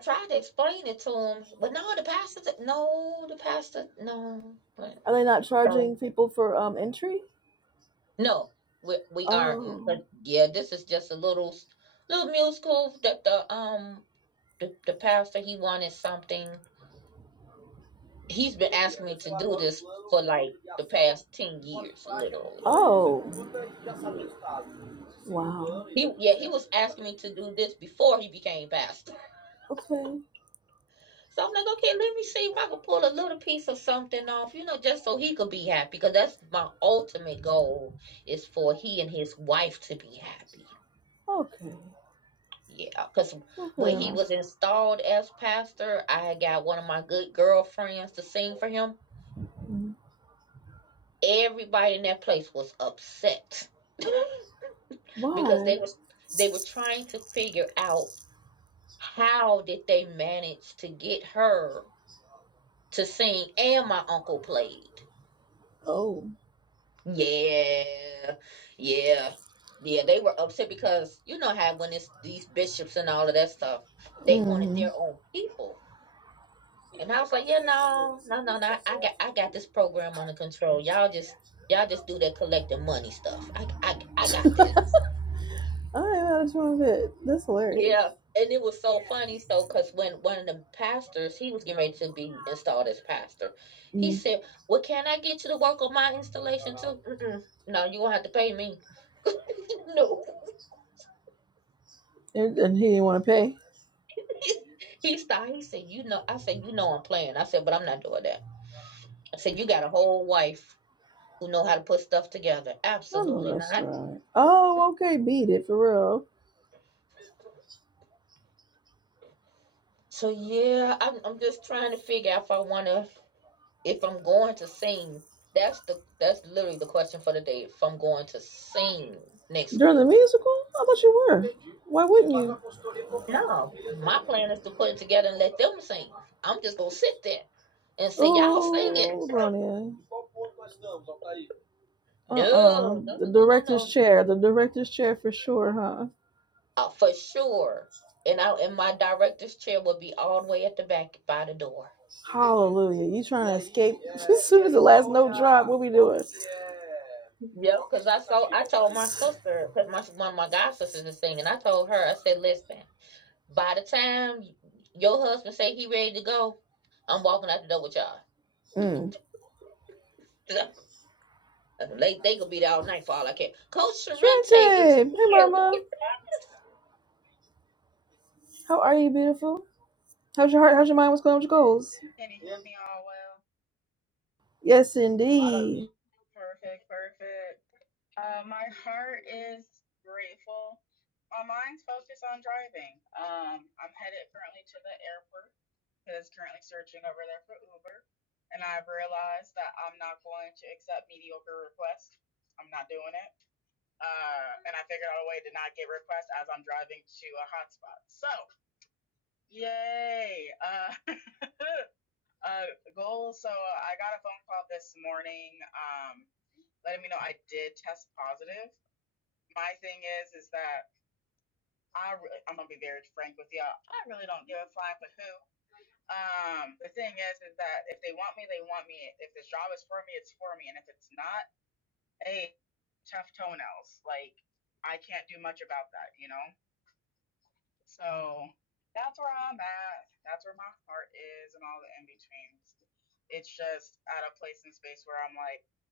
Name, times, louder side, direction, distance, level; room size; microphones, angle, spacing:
voice 1, 0.0-4.9 5.6-5.9 8.2-8.4 8.8-11.6 12.1-14.0 14.6-16.6 18.3-19.8 20.1-20.5 20.9-22.6 23.9-24.3 25.9-29.7 31.4-40.6 42.7-48.9 51.2-53.7 54.0-54.7 55.1-55.9 56.3-58.1 59.0-61.8 62.9-64.8 67.0-69.4 69.8-75.7 77.0-81.3 81.7-84.7 87.7-94.4 94.7-97.4 97.7-98.8 99.2-100.5 104.3-108.4 108.7-109.1 109.3-110.6 111.4-113.8 117.2-117.3 120.1-123.1 123.8-125.2 125.5-129.8 133.3-136.1 136.4-137.4 138.0-139.5 142.3-143.8 146.8-147.8 148.2-151.9 157.4-163.2 163.5-164.5 164.9-166.5 167.1-168.2 170.5-170.7 171.8-174.9 175.1-175.5 176.0-176.4, right 6 dB, 35° right, 1.3 m, -27 dB
voice 2, 5.1-7.2 9.3-10.0 19.3-20.0 20.9-21.0 21.7-22.3 22.6-26.0 26.4-26.5 29.9-30.2 41.3-41.9 43.6-44.2 48.5-48.6 49.4-50.0 55.2-55.7 56.3-56.4 65.8-66.4 74.2-74.9 78.0-78.1 78.9-79.1 83.3-83.8 84.2-87.9 88.9-89.0 91.7-91.8 92.3-92.6 93.9-94.2 96.6-96.9 102.3-103.5 113.1-116.2 128.7-128.9 129.7-133.4 133.9-134.1 138.2-141.5 142.3-146.1 152.1-157.2 159.2-159.3 168.8-169.1 174.2-175.8 178.7-179.6 180.4-182.1 182.4-182.6 184.6-185.9, right 3 dB, 15° right, 0.4 m, -23 dB
voice 3, 182.2-183.4 186.4-187.5 188.2-189.6 190.0-190.8 191.3-195.5 196.1-198.0 198.5-202.1 202.6-203.3 204.0-208.5 209.5-211.3 211.6-211.9 212.4-216.2 216.8-218.7 219.6-220.8 221.9-225.4 225.7-225.8 226.1-230.8 231.2-231.5 232.2-232.5 233.1-234.3 234.8-236.5 238.0-238.5 238.9-242.1 242.3-242.5 243.3-244.5 244.8-245.6, left 6 dB, 30° left, 0.6 m, -38 dB
4.8 x 2.3 x 2.4 m
cardioid pair, 90°, 30 cm